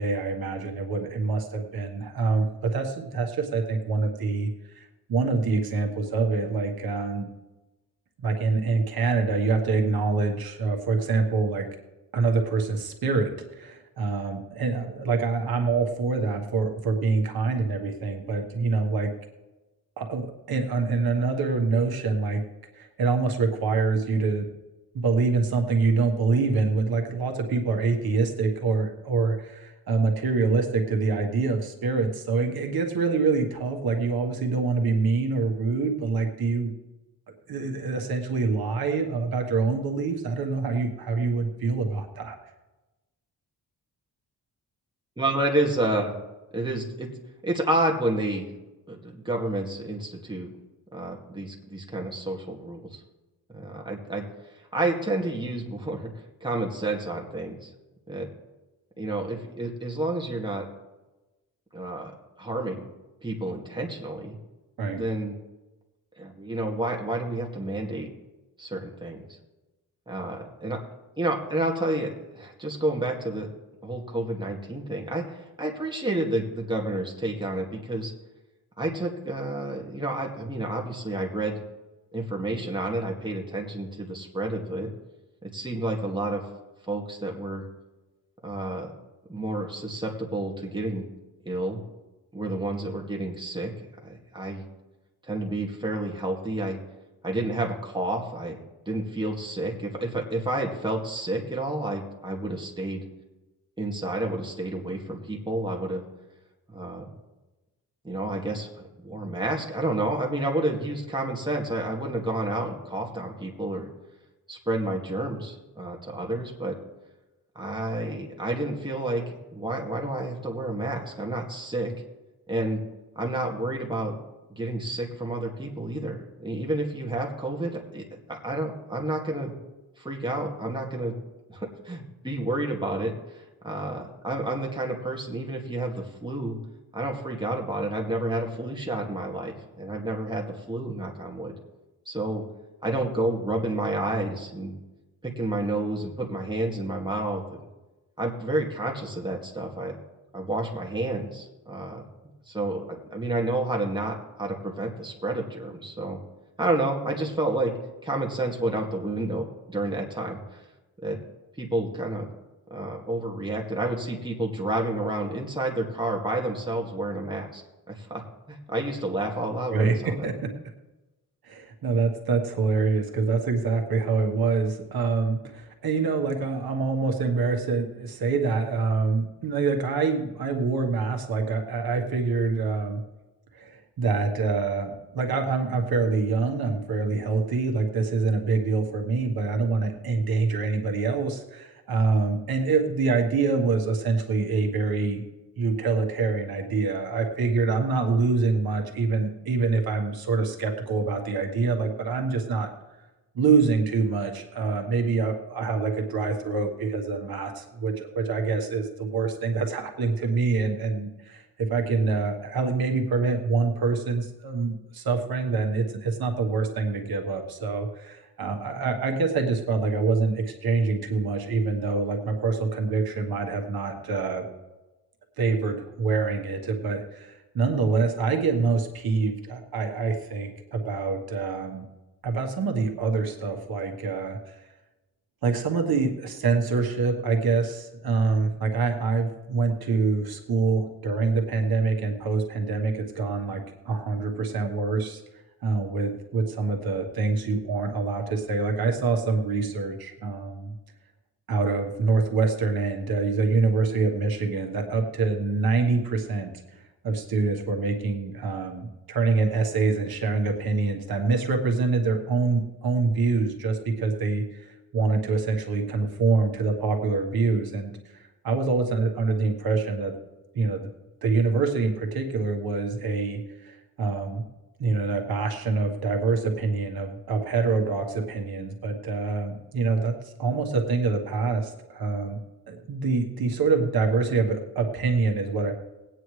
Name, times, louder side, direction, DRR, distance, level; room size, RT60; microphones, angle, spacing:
voice 1, 0.0-7.3 8.2-11.7 12.1-19.1 20.0-22.4 22.7-24.5 24.9-36.7 37.5-42.4 64.8-65.0 169.7-170.3 171.4-183.0 183.5-195.2 195.6-202.7 203.3-224.4 225.4-231.9 232.2-234.6 235.4-245.2 245.6-250.7 251.5-256.5 257.0-264.7 264.9-270.1 270.5-270.9 271.2-274.5 274.8-282.4 282.7-285.7, right 4 dB, 75° right, 3 dB, 1.4 m, -25 dB
voice 2, 45.2-46.1 46.5-47.1 47.4-48.5 48.9-50.5 50.9-53.0 53.5-54.2 54.7-56.1 56.4-57.7 58.1-58.3 59.0-60.6 61.7-62.1 62.4-62.9 63.2-64.4 64.9-65.3 66.2-68.1 68.6-69.2 70.1-70.8 71.2-73.5 73.8-78.1 78.8-81.6 82.1-84.9 85.4-86.4 86.9-87.6 88.4-88.9 89.3-91.1 91.5-91.8 92.3-93.7 94.0-94.7 95.2-96.8 97.2-98.6 98.9-103.0 103.8-106.0 106.7-107.0 108.0-113.9 114.5-116.7 117.6-119.2 119.5-121.9 122.5-122.8 123.2-124.2 124.5-129.5 130.0-131.1 131.5-136.6 136.9-141.5 142.1-142.4 142.8-144.7 145.2-147.4 148.2-150.0 150.3-152.1 152.5-152.8 153.1-156.2 156.6-157.7 158.0-160.6 161.0-161.2 161.6-162.3 162.7-167.6 167.9-168.2 168.5-170.3, right 2 dB, 15° right, -1 dB, 2.0 m, -30 dB
20.0 x 9.0 x 3.2 m, 1.1 s
wide cardioid pair, 110°, 36 cm